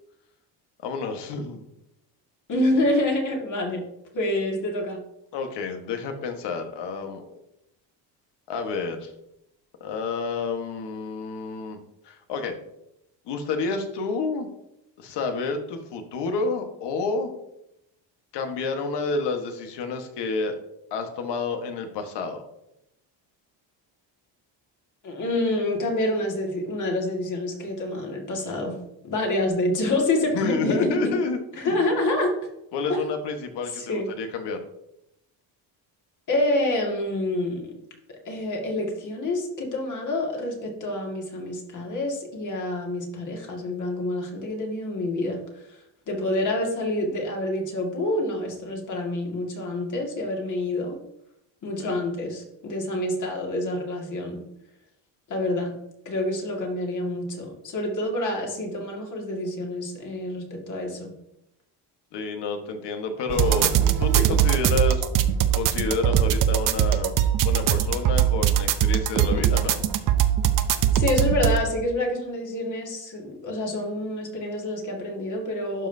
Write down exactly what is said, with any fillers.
Vámonos. Vale, pues te toca. Ok, deja pensar. Um, a ver. Um, ok. ¿Gustarías tú saber tu futuro o cambiar una de las decisiones que has tomado en el pasado? Mm, cambiar unas deci- una de las decisiones que he tomado en el pasado. Varias, de hecho, sí se puede. ¿Cuál es una principal que te Sí. gustaría cambiar? Eh, mm, eh, elecciones que he tomado respecto a mis amistades y a mis parejas, en plan, como la gente que he tenido en mi vida. De poder haber salido, de haber dicho, "Buh, no, esto no es para mí", mucho antes y haberme ido mucho Sí. antes de esa amistad o de esa relación. La verdad, creo que eso lo cambiaría mucho. Sobre todo para así tomar mejores decisiones eh, respecto a eso. Sí, no te entiendo, pero ¿tú te consideras, consideras ahorita una buena persona con experiencia de la vida, no? Sí, eso es verdad. Sí que es verdad que son decisiones, o sea, son experiencias de las que he aprendido, pero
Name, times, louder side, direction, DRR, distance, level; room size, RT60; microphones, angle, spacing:
voice 1, 0.8-1.6 5.3-7.2 8.5-9.1 9.8-11.8 12.0-12.6 13.3-14.5 15.0-17.3 18.3-20.6 20.9-22.4 30.3-31.8 32.7-34.6 51.8-52.0 62.1-67.2 67.4-69.8, left 4 dB, 70° left, 5 dB, 1.4 m, -29 dB
voice 2, 2.5-3.8 4.1-5.0 25.0-28.8 29.0-31.2 31.6-32.3 32.9-33.0 33.7-34.1 36.3-37.8 38.3-45.7 46.1-51.0 51.6-54.4 55.3-55.7 56.1-61.1 70.9-75.9, left 1 dB, 45° left, 1 dB, 2.0 m, -27 dB
sound 1, 63.3-71.6, right 10 dB, 50° right, 0.6 m, -21 dB
11.5 x 5.4 x 2.7 m, 0.81 s
cardioid pair, 135°, 43 cm